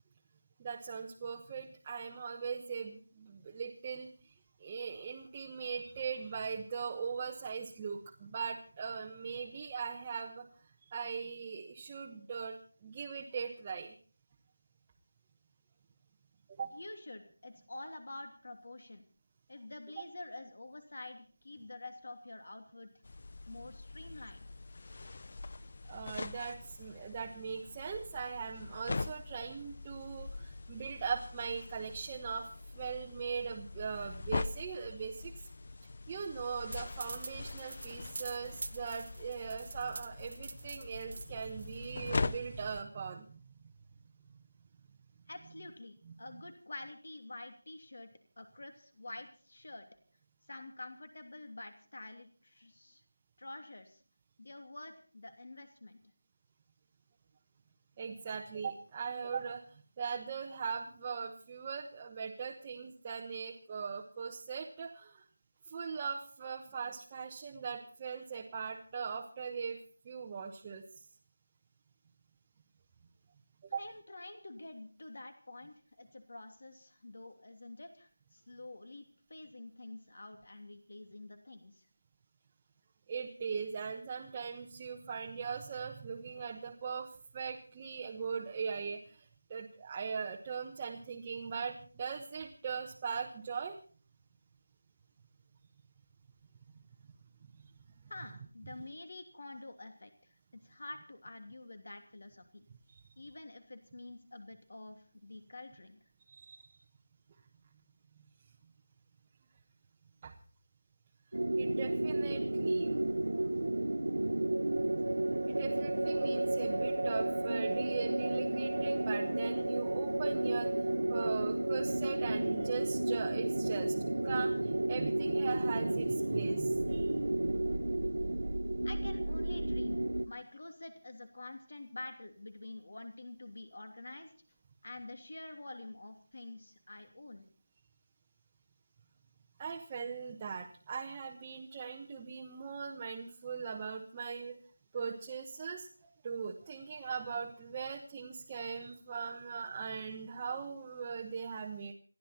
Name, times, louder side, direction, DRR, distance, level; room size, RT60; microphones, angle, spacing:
voice 1, 0.6-4.1 4.6-10.5 10.9-12.6 12.8-13.9 16.5-16.7 25.9-32.5 32.7-35.3 36.1-43.4 58.0-65.2 65.7-69.8 70.0-70.8 73.6-73.8 83.1-89.2 89.5-93.8 97.4-97.5 102.9-103.0 106.3-106.7 110.2-110.3 111.6-113.2 115.5-120.7 121.1-127.5 128.0-128.2 139.6-144.6 144.9-145.9 146.2-151.9, right 6 dB, 20° right, -1 dB, 1.2 m, -40 dB
voice 2, 16.7-19.0 19.5-22.9 23.5-24.5 45.3-49.9 50.5-53.0 53.4-54.0 54.4-56.0 73.8-79.0 79.3-81.9 98.1-102.7 103.2-106.0 128.8-130.0 130.2-134.3 134.8-137.4, left 2 dB, 60° left, 7 dB, 2.9 m, -48 dB
sound 1, 23.0-42.8, left 3 dB, 40° left, 0.8 m, -42 dB
sound 2, 36.7-42.1, right 3 dB, 45° right, 0.9 m, -45 dB
sound 3, 111.3-130.3, right 1 dB, 80° right, 1.4 m, -32 dB
28.5 x 11.5 x 4.3 m, 0.42 s
figure-of-eight pair, 170°, 0 cm